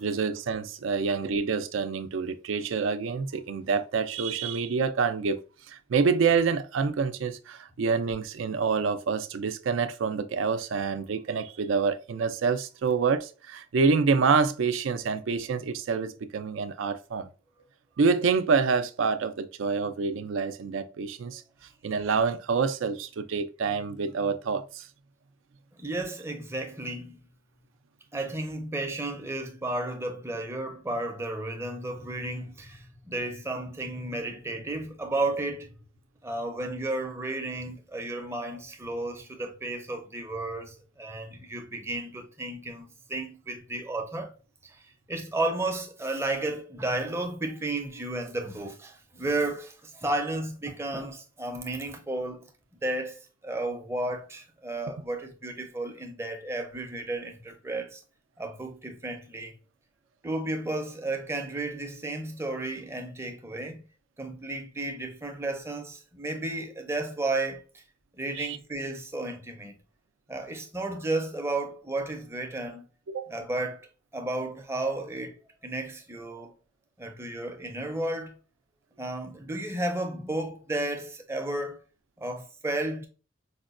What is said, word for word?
resistance, uh, young readers turning to literature again, seeking depth that social media can't give. Maybe there is an unconscious yearnings in all of us to disconnect from the chaos and reconnect with our inner selves through words. Reading demands patience, and patience itself is becoming an art form. Do you think perhaps part of the joy of reading lies in that patience, in allowing ourselves to take time with our thoughts? Yes, exactly. I think passion is part of the pleasure, part of the rhythms of reading. There is something meditative about it. Uh, when you're reading, uh, your mind slows to the pace of the verse and you begin to think in sync with the author. It's almost uh, like a dialogue between you and the book, where silence becomes uh, meaningful. That's uh, what uh, what is beautiful in that every reader interprets a book differently. Two people uh, can read the same story and take away completely different lessons. Maybe that's why reading feels so intimate. Uh, it's not just about what is written, uh, but about how it connects you uh, to your inner world. Um, do you have a book that's ever uh, felt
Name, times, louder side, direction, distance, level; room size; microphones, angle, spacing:
voice 1, 0.0-5.4 5.7-17.3 18.0-21.4 21.8-24.9 68.4-68.6 73.1-73.3, right 5 dB, 75° right, 0.4 m, -27 dB
voice 2, 25.8-27.2 28.1-35.8 36.2-44.3 44.6-52.5 52.8-53.2 53.4-58.0 58.4-59.5 60.2-63.8 64.2-67.8 68.1-69.7 70.3-72.8 73.3-73.9 74.1-75.4 75.6-76.5 77.0-78.4 79.0-81.8 82.2-83.1, right 2 dB, 15° right, 0.5 m, -33 dB
4.8 x 2.2 x 2.4 m
head